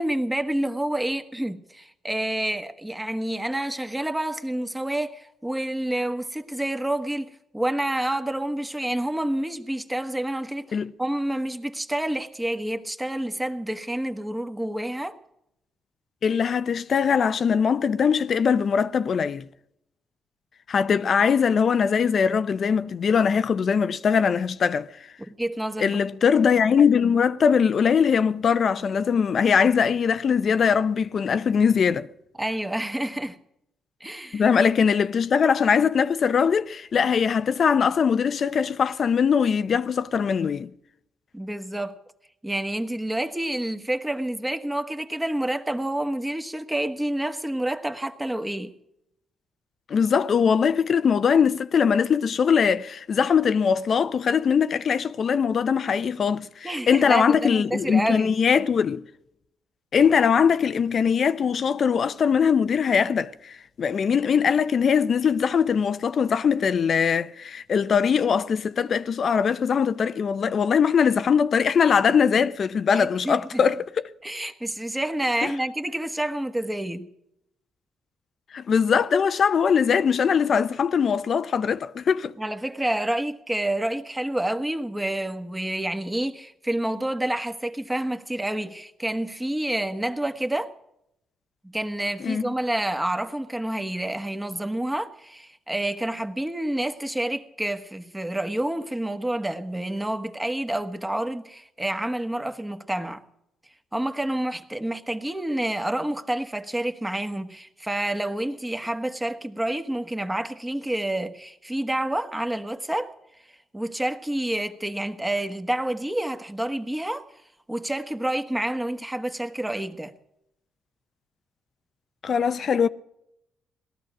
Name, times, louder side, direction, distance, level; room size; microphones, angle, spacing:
voice 1, 0.0-15.2 25.4-26.0 32.4-33.4 34.0-34.4 41.3-42.0 42.4-48.7 56.6-58.3 72.9-73.6 74.2-77.1 82.4-90.7 91.7-103.2 103.9-113.1 113.7-117.2 117.7-120.1, right 1 dB, 10° right, 1.4 m, -28 dB
voice 2, 16.2-19.5 20.7-24.9 25.8-32.1 34.3-40.7 49.9-59.0 59.9-74.1 75.4-75.5 78.5-82.3 92.2-92.4 122.2-122.9, left 6 dB, 50° left, 0.6 m, -21 dB
18.0 x 13.0 x 6.0 m
cardioid pair, 90°, 0 cm